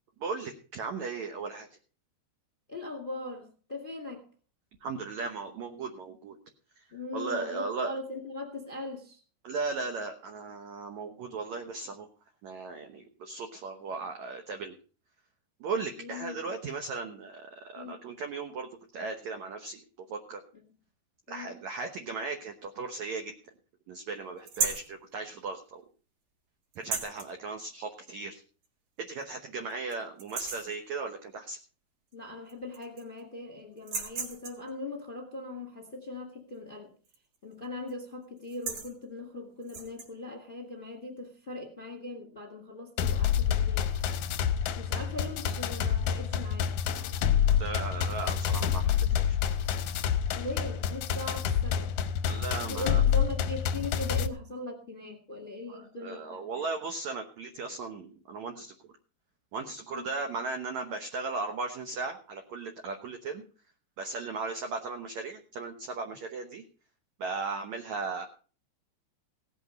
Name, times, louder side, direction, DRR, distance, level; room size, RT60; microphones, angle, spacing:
voice 1, 0.2-1.7 4.8-6.4 6.8-6.9 7.1-7.9 9.4-12.1 12.4-14.7 15.6-20.4 21.3-23.3 23.9-25.8 26.8-28.4 29.0-31.6 47.6-49.4 52.3-53.0 55.7-58.7 59.5-63.4 64.0-66.6 67.2-68.3, right 4 dB, 80° right, 5 dB, 1.6 m, -37 dB
voice 2, 2.7-4.2 6.9-9.2 16.0-16.4 17.7-18.0 20.5-20.6 21.3-21.6 32.1-36.9 37.4-43.9 44.8-46.7 50.3-51.9 52.6-56.4 59.9-60.0, left 2 dB, 20° left, 5 dB, 1.3 m, -40 dB
sound 1, 24.5-24.9 26.7-27.3 28.6-28.7 29.2-29.3 29.7-29.9 30.2-30.7 32.1-32.2 32.5-33.2 33.8-34.7 37.0-37.4 37.6-37.9 38.4-38.9 39.6-40.1, right 5 dB, 55° right, 4.5 m, -35 dB
sound 2, 43.0-54.3, left 8 dB, 75° left, 2.1 m, -28 dB
17.0 x 8.1 x 5.3 m, 0.39 s
omnidirectional pair, 5.0 m